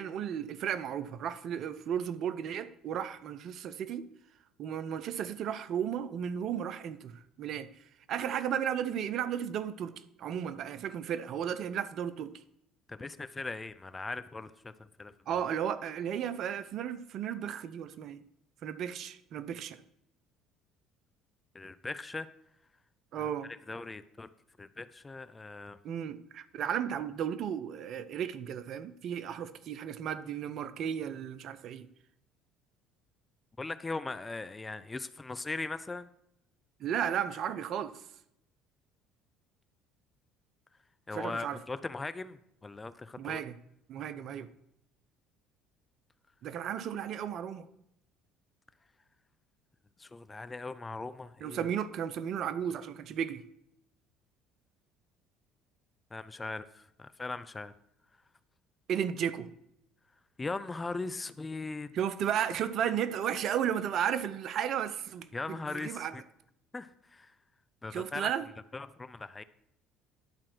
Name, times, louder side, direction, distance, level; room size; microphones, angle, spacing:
voice 1, 0.0-4.1 4.6-7.7 8.1-9.9 10.2-12.3 15.3-18.2 18.6-19.8 23.1-23.5 25.8-31.9 36.8-37.9 41.1-41.6 43.2-43.6 43.9-44.5 46.4-47.6 51.4-53.4 58.9-59.5 61.9-66.1 67.9-68.5, right 9 dB, 55° right, 0.6 m, -34 dB
voice 2, 12.9-15.4 21.5-22.3 23.2-24.3 24.6-25.8 33.6-36.1 41.1-43.4 50.0-51.6 56.1-57.7 60.4-61.9 65.3-66.2 66.7-67.3 67.8-68.3 68.7-69.4, left 3 dB, 20° left, 0.6 m, -39 dB
10.5 x 4.3 x 6.1 m
hypercardioid pair, 60°, 0 cm